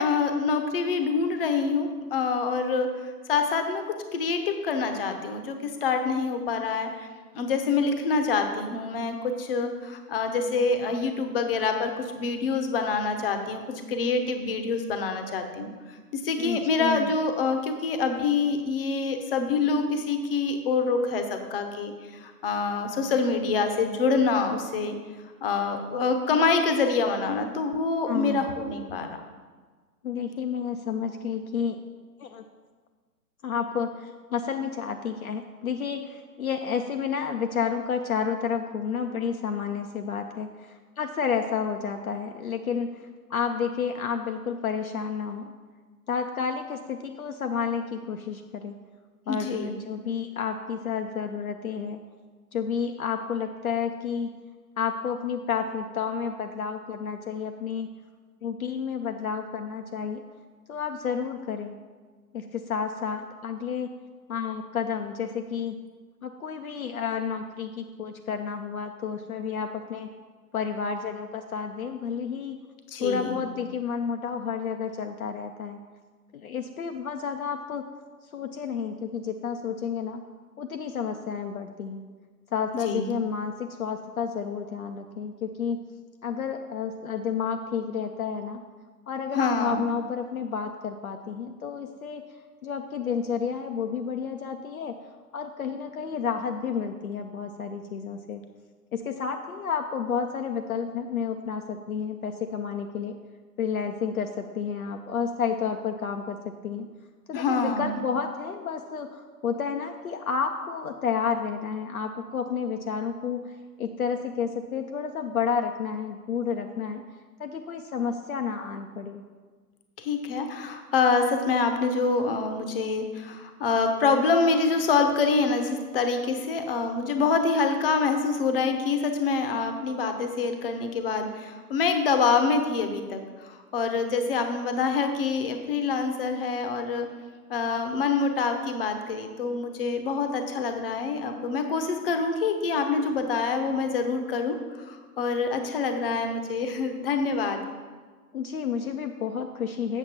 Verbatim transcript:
अ, नौकरी भी ढूँढ रही हूँ अ, और साथ-साथ में कुछ क्रिएटिव करना चाहती हूँ, जो कि स्टार्ट नहीं हो पा रहा है। जैसे मैं लिखना चाहती हूँ, मैं कुछ अ, जैसे अ, यूट्यूब वगैरह पर कुछ वीडियोज़ बनाना चाहती हूँ, कुछ क्रिएटिव वीडियोज़ बनाना चाहती हूँ। जिससे कि मेरा जी। जो अ, क्योंकि अभी ये सभी लोग इसी की ओर रुख है सबका कि अ, सोशल मीडिया से जुड़ना, उसे अ अ, कमाई का ज़रिया बनाना, तो वो मेरा हाँ, हो नहीं पा रहा। देखिए मैं समझ गई कि आप असल में चाहती क्या हैं? देखिए, ये ऐसे में ना विचारों का चारों तरफ घूमना बड़ी सामान्य सी बात है। अक्सर ऐसा हो जाता है, लेकिन आप देखिए, आप बिल्कुल परेशान ना हों। तात्कालिक स्थिति को सँभालने की कोशिश करें और जी। जो भी आपके साथ ज़रूरतें हैं, जो भी आपको लगता है कि आपको अपनी प्राथमिकताओं में बदलाव करना चाहिए, अपनी रूटीन में बदलाव करना चाहिए, तो आप ज़रूर करें। इसके साथ-साथ अगले अ, कदम जैसे कि अ, कोई भी अ, नौकरी की खोज करना हुआ तो उसमें भी आप अपने परिवारजनों का साथ दें। भले ही जी। थोड़ा-बहुत देखिए मनमुटाव हर जगह चलता रहता है। तो इस पे बहुत ज़्यादा आप सोचें नहीं क्योंकि जितना सोचेंगे ना उतनी समस्याएँ बढ़ती हैं। साथ-साथ जी। देखिए मानसिक स्वास्थ्य का ज़रूर ध्यान रखें क्योंकि अगर अ, स दिमाग ठीक रहता है ना और अगर आप हाँ। भावनाओं पर अपने बात कर पाती हैं, तो इससे जो आपकी दिनचर्या है वो भी बढ़िया जाती है और कहीं न कहीं राहत भी मिलती है बहुत सारी चीज़ों से। इसके साथ ही आप बहुत सारे विकल्प हैं, उन्हें अपना सकती हैं पैसे कमाने के लिए। फ्रीलांसिंग कर सकती हैं आप, अस्थायी तौर पर काम कर सकती हैं। तो देखिए विकल्प हाँ। बहुत हैं, बस होता है ना कि आपको तैयार रहना है, आपको अपने विचारों को एक तरह से कह सकते हैं थोड़ा-सा बड़ा रखना है, गूढ़ रखना है, ताकि कोई समस्या ना आन पड़े। ठीक है। अ, सच में आपने जो अ, मुझे अ, प्रॉब्लम मेरी जो सॉल्व करी है ना जिस तरीके से, अ, मुझे बहुत ही हल्का महसूस हो रहा है कि सच में अ, अपनी बातें शेयर करने के बाद मैं एक दबाव में थी अभी तक। और जैसे आपने बताया कि फ्रीलांसर है और अ, मनमुटाव की बात करी तो मुझे बहुत अच्छा लग रहा है। अब मैं कोशिश करूँगी कि आपने जो बताया है वो मैं ज़रूर करूँ और अच्छा लग रहा है मुझे। धन्यवाद। जी, मुझे भी बहुत खुशी है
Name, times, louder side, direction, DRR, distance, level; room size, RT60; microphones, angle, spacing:
voice 1, 0.0-2.9 3.3-3.8 4.1-7.1 7.3-13.6 13.9-15.7 16.1-25.0 25.4-29.2 49.3-49.8 72.9-73.4 82.8-83.1 89.3-89.8 107.3-108.0 120.0-137.1 137.5-144.6 144.9-147.6, left 4 dB, 35° left, 6 dB, 0.9 m, -26 dB
voice 2, 16.4-17.1 28.1-28.5 30.0-31.8 32.2-32.4 33.4-45.5 46.1-48.7 49.3-52.0 52.5-54.4 54.8-57.9 58.4-60.2 60.7-61.7 62.3-63.9 64.3-65.8 66.2-70.1 70.5-72.6 73.0-75.8 76.3-77.8 78.3-80.2 80.6-82.0 82.5-85.8 86.2-88.6 89.1-92.2 92.6-95.0 95.3-98.4 98.9-103.1 103.6-106.9 107.3-113.5 113.8-117.0 117.4-119.2 148.3-150.0, left 6 dB, 60° left, 5 dB, 0.7 m, -30 dB
8.0 x 6.8 x 4.3 m, 1.4 s
figure-of-eight pair, 125°, 47 cm